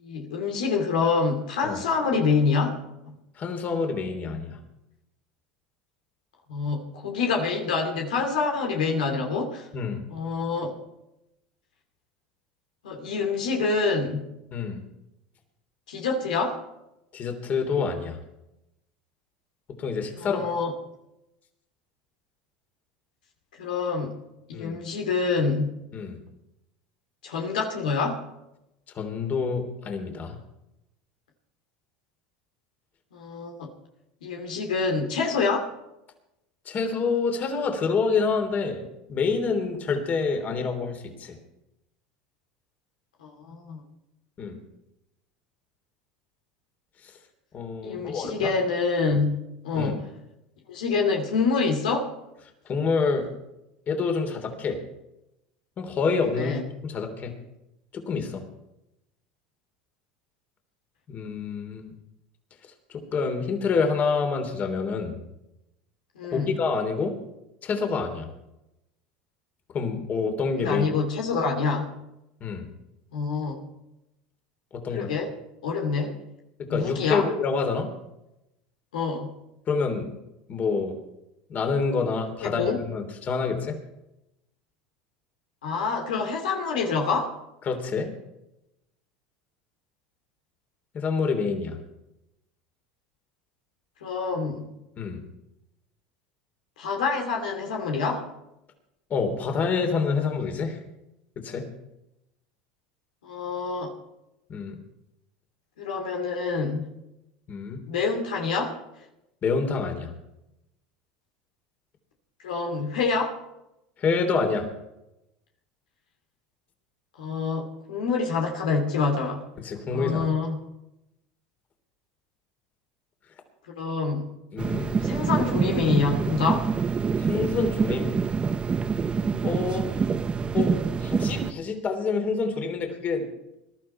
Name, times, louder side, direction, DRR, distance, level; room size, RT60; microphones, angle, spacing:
voice 1, 0.0-2.7 3.1-3.2 6.5-9.7 10.1-10.7 12.8-14.2 15.9-16.6 20.2-20.7 23.6-24.2 24.5-25.8 27.2-28.2 33.1-33.7 34.2-35.7 43.2-43.8 47.8-50.1 50.7-52.1 56.3-56.6 66.1-66.6 70.6-71.9 73.1-73.6 74.9-75.3 75.6-76.1 76.7-77.3 78.9-79.3 82.4-82.8 85.6-87.3 94.0-94.7 96.8-98.2 103.2-103.9 105.8-106.9 107.9-108.8 112.4-113.3 117.2-119.4 119.9-120.6 123.7-124.3 125.0-126.7, left 4 dB, 85° left, 2 dB, 2.8 m, -26 dB
voice 2, 3.4-4.6 9.7-10.0 14.5-14.8 17.1-18.2 19.8-20.5 24.5-24.8 25.9-26.2 28.9-30.4 36.6-41.4 44.4-44.6 47.0-47.1 47.5-48.5 49.7-49.9 52.7-53.3 53.9-54.8 55.8-57.3 57.9-58.4 61.1-61.9 62.9-65.2 66.3-67.1 67.6-68.3 69.7-70.8 72.4-72.7 74.7-75.1 76.6-77.9 79.7-80.1 80.5-80.9 81.5-83.8 87.7-88.1 90.9-91.8 95.0-95.2 99.1-100.8 101.4-101.7 104.5-104.8 107.5-107.8 109.4-110.1 114.0-114.7 119.6-120.3 124.5-124.9 127.2-128.2 129.4-129.9 130.5-133.3, left 5 dB, 40° left, 5 dB, 3.2 m, -27 dB
sound 1, 124.6-131.5, right 5 dB, 25° right, 0.9 m, -26 dB
21.0 x 12.5 x 4.5 m, 0.89 s
hypercardioid pair, 95°, 4 cm